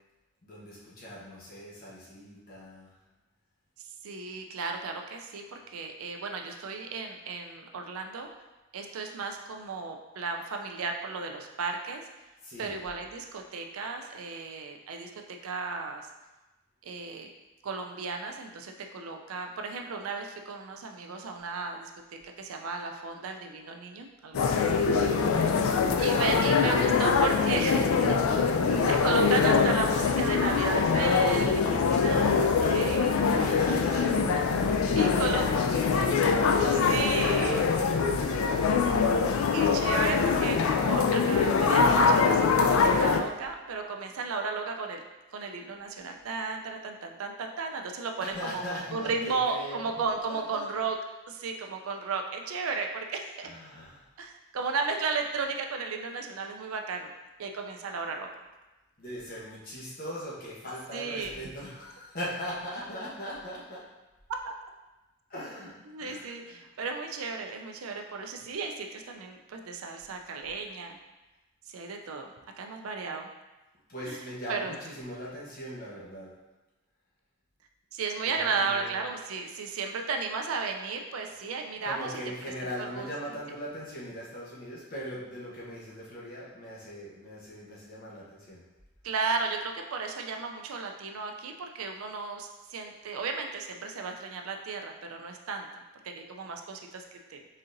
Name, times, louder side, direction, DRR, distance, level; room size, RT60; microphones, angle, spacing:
voice 1, 0.4-2.9 12.4-12.7 25.0-26.4 28.7-29.4 29.9-39.3 48.2-50.6 53.4-54.1 59.0-63.8 65.3-66.7 73.9-76.3 78.3-79.1 81.8-88.6, equal, 40° left, -6 dB, 1.0 m, -40 dB
voice 2, 4.0-8.3 8.7-12.0 12.6-16.1 16.8-17.3 17.6-24.7 26.0-28.4 28.9-33.1 34.9-35.4 36.7-37.6 39.5-45.0 45.3-51.0 51.3-53.5 54.2-57.1 57.4-58.3 60.9-61.4 65.9-71.0 71.7-72.3 72.6-73.3 74.1-74.2 74.5-74.7 77.9-82.2 82.8-83.1 89.0-95.7 96.0-97.4, right 4 dB, 85° right, 4 dB, 0.4 m, -34 dB
sound 1, 24.3-43.2, left 5 dB, 75° left, 0.3 m, -24 dB
4.2 x 3.8 x 2.6 m, 1.1 s
head